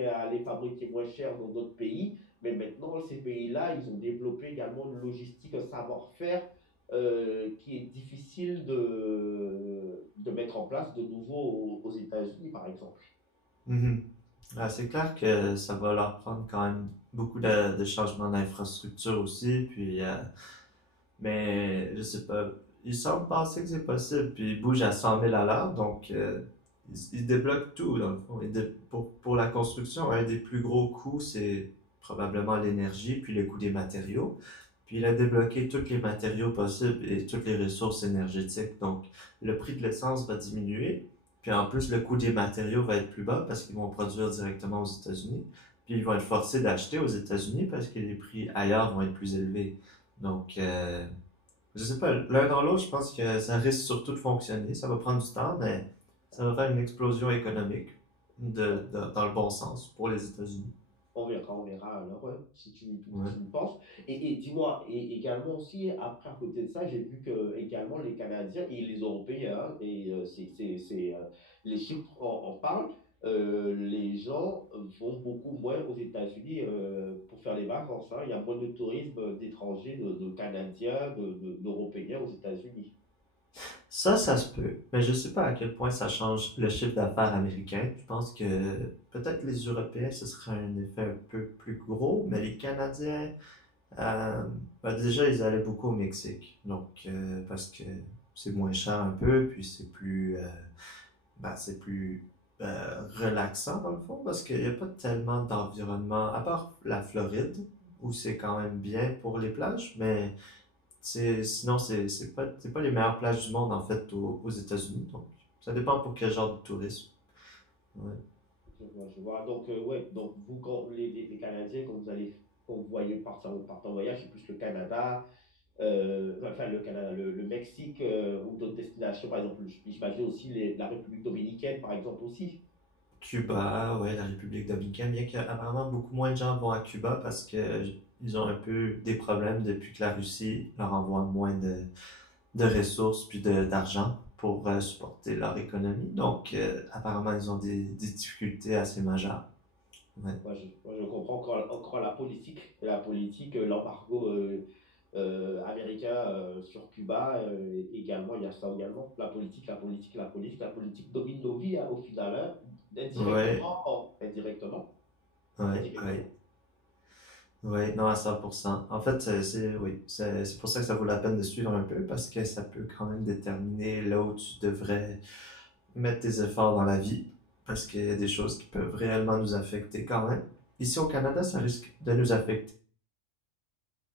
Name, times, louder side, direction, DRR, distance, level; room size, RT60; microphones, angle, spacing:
voice 1, 0.0-2.1 2.4-6.4 6.9-12.9 56.3-56.4 58.7-58.8 61.1-72.9 73.2-82.9 118.8-122.3 122.7-125.2 125.8-132.5 150.4-154.6 155.1-164.8 165.8-166.2, left 1 dB, 45° left, -2 dB, 0.7 m, -35 dB
voice 2, 13.7-14.0 14.5-20.6 21.2-22.5 22.8-26.4 26.8-31.6 32.0-41.0 41.4-51.2 51.7-55.8 56.4-57.8 58.4-60.7 63.1-63.3 83.5-93.6 94.0-101.1 101.4-102.2 102.6-107.6 108.0-110.6 111.0-115.2 115.7-117.0 117.4-117.6 117.9-118.2 133.2-137.9 138.2-142.3 142.5-144.1 144.4-149.4 150.2-150.4 163.2-163.6 165.6-166.2 167.2-175.7 175.9-177.2 177.7-180.4 180.8-182.7, left 1 dB, 5° left, -2 dB, 0.4 m, -31 dB
2.3 x 2.3 x 2.7 m, 0.39 s
omnidirectional pair, 1.3 m